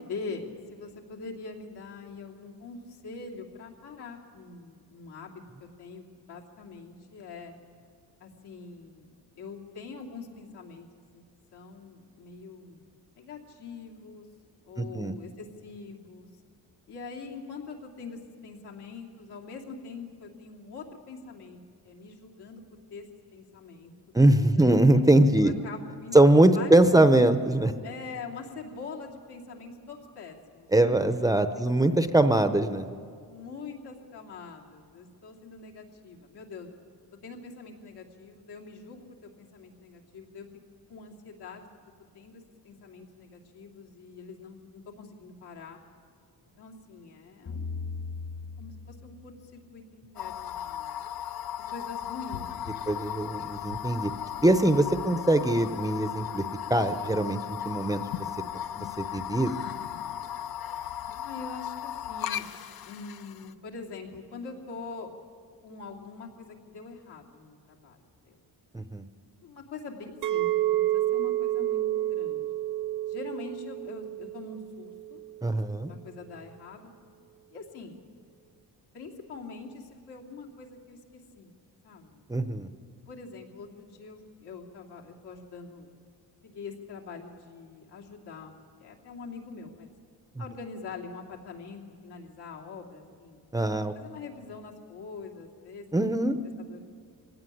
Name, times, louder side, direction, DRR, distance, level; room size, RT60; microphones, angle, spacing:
voice 1, 0.0-7.5 8.2-11.2 11.5-12.8 13.2-14.3 14.6-16.3 16.9-23.0 23.3-24.2 24.5-24.9 25.3-27.1 27.8-31.1 31.5-31.7 33.3-36.7 37.2-40.5 40.9-41.7 42.1-45.8 46.6-47.9 48.6-51.0 51.7-53.4 61.1-62.5 62.8-65.1 65.6-68.4 69.4-72.6 73.0-75.2 75.8-76.9 77.5-78.0 78.9-81.5 81.8-82.2 83.1-85.9 86.4-89.9 90.4-93.4 93.9-95.8 96.6-96.9, left 4 dB, 80° left, -1 dB, 3.0 m, -44 dB
voice 2, 14.8-15.1 24.1-25.5 26.1-27.7 30.7-32.9 52.9-54.1 54.4-56.4 56.7-58.0 59.0-59.5 68.7-69.0 75.4-75.9 82.3-82.7 93.5-93.9 95.9-96.4, right 1 dB, 10° right, 9 dB, 0.6 m, -22 dB
sound 1, 47.5-49.7, left 4 dB, 45° left, 1.7 m, -38 dB
sound 2, 50.2-63.5, left 10 dB, 65° left, 0.9 m, -36 dB
Chink clink, 70.2-75.4, right 14 dB, 55° right, 0.7 m, -29 dB
22.5 x 17.5 x 9.9 m, 2.2 s
cardioid pair, 145°, 39 cm